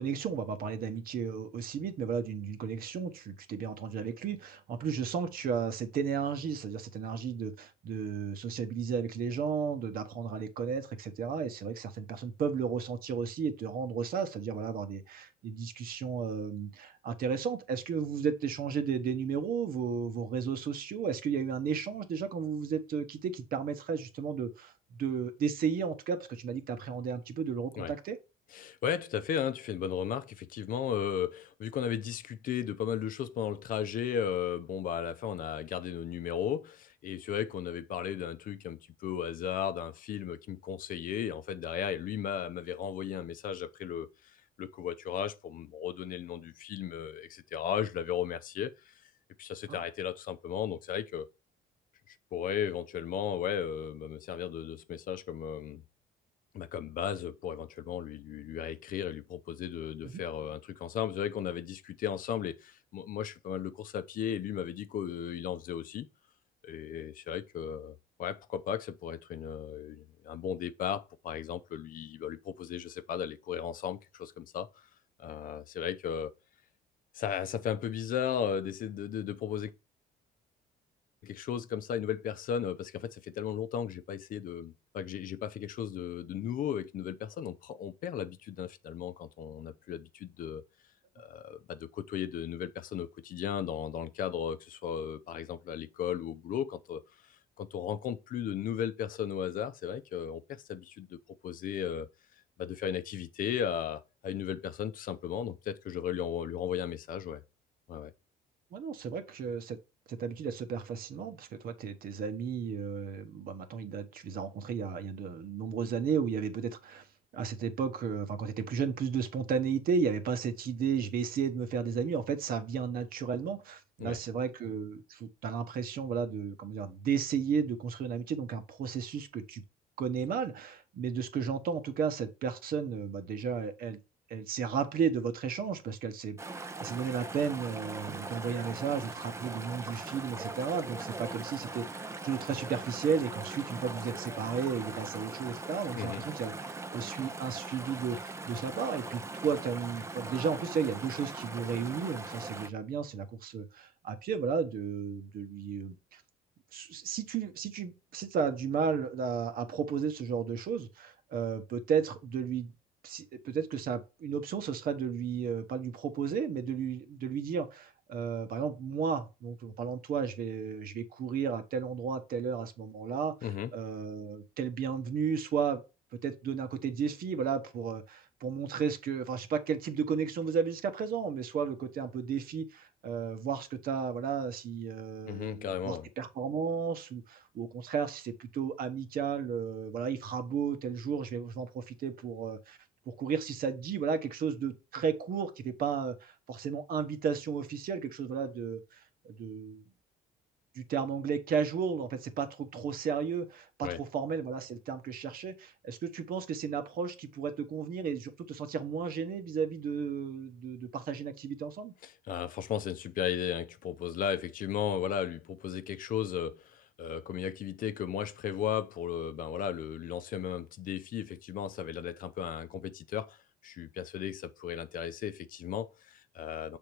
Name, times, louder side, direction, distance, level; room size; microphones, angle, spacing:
voice 1, 0.0-28.2 49.7-49.8 60.1-60.2 108.7-109.8 110.1-117.0 117.3-129.6 130.0-134.0 134.3-156.2 156.7-162.7 163.0-175.8 176.2-192.8 193.1-199.0 199.2-199.8 200.7-211.9, right 6 dB, 60° right, 1.0 m, -33 dB
voice 2, 28.5-44.1 44.6-48.9 49.4-51.3 52.1-55.8 56.5-66.1 66.6-74.7 75.2-76.3 77.1-79.7 81.2-90.6 91.2-97.0 97.6-102.1 102.6-107.4 107.9-108.1 124.0-124.2 145.9-146.2 173.4-173.7 185.3-186.1 203.8-204.0 212.0-223.4 223.6-226.8, left 9 dB, 55° left, 0.6 m, -35 dB
Chatter / Stream, 136.4-152.7, right 3 dB, 15° right, 0.5 m, -41 dB
6.6 x 3.6 x 4.5 m
cardioid pair, 110°, 17 cm